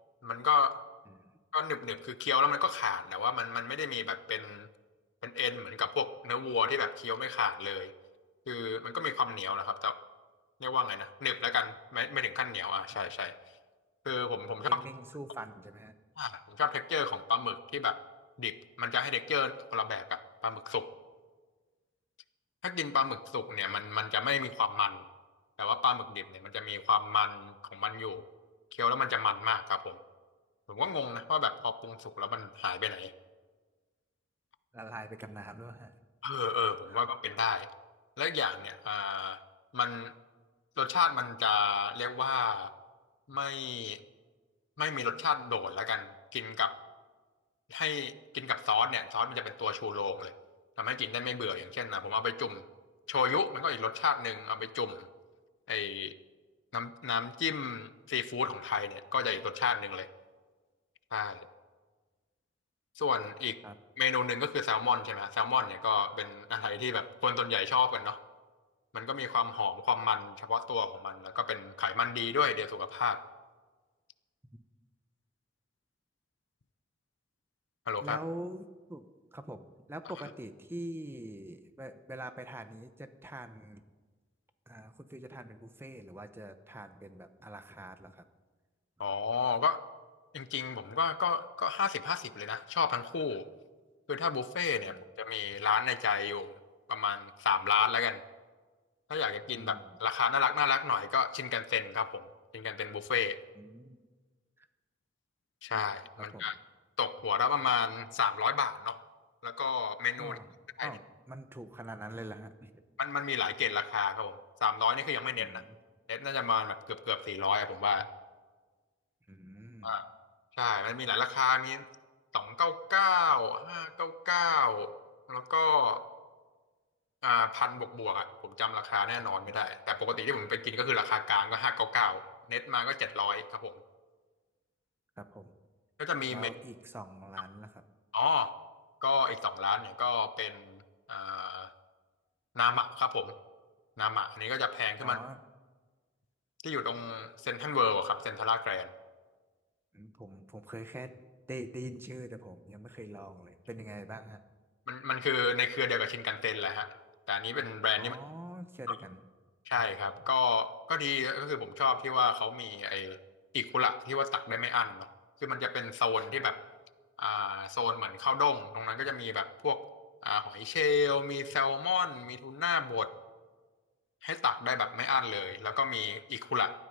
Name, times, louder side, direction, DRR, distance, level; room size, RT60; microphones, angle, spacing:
voice 1, 0.2-0.8 1.5-4.7 5.2-7.9 8.5-10.0 10.6-13.4 14.1-14.8 16.2-18.0 18.4-20.9 22.6-25.0 25.6-28.2 28.7-30.0 30.7-33.1 36.2-37.7 38.2-39.4 39.7-40.1 40.8-42.7 43.3-44.0 44.8-46.7 47.7-50.3 50.8-52.6 53.1-55.1 55.7-56.1 56.7-60.1 61.1-61.5 63.0-63.6 64.0-68.2 68.9-73.2 77.9-78.2 89.0-89.8 90.3-93.4 94.1-96.5 96.9-98.2 99.1-102.2 102.5-103.4 105.6-106.5 107.0-109.0 109.4-110.4 110.8-110.9 113.0-115.6 116.1-118.1 119.8-120.1 120.6-121.9 122.3-124.9 125.3-126.0 127.2-133.8 136.0-136.5 138.1-138.5 139.0-140.8 141.1-141.7 142.6-143.3 144.0-145.2 146.6-148.9 154.9-157.0 157.3-158.2 158.9-159.0 159.7-163.2 163.5-165.1 165.4-166.7 167.2-169.8 170.2-173.1 174.2-176.8, left 6 dB, 70° left, 15 dB, 0.6 m, -31 dB
voice 2, 14.7-15.9 34.7-35.9 63.6-63.8 78.0-79.0 79.3-83.8 84.7-88.2 94.9-95.0 99.5-99.9 103.6-104.0 104.6-104.7 106.3-106.5 110.2-110.5 110.8-111.0 111.3-112.8 115.4-115.8 119.3-119.9 135.2-135.5 136.3-137.8 145.0-145.4 149.9-154.4 157.9-159.2, right 1 dB, 10° right, 10 dB, 0.8 m, -45 dB
18.5 x 13.0 x 5.3 m, 1.4 s
head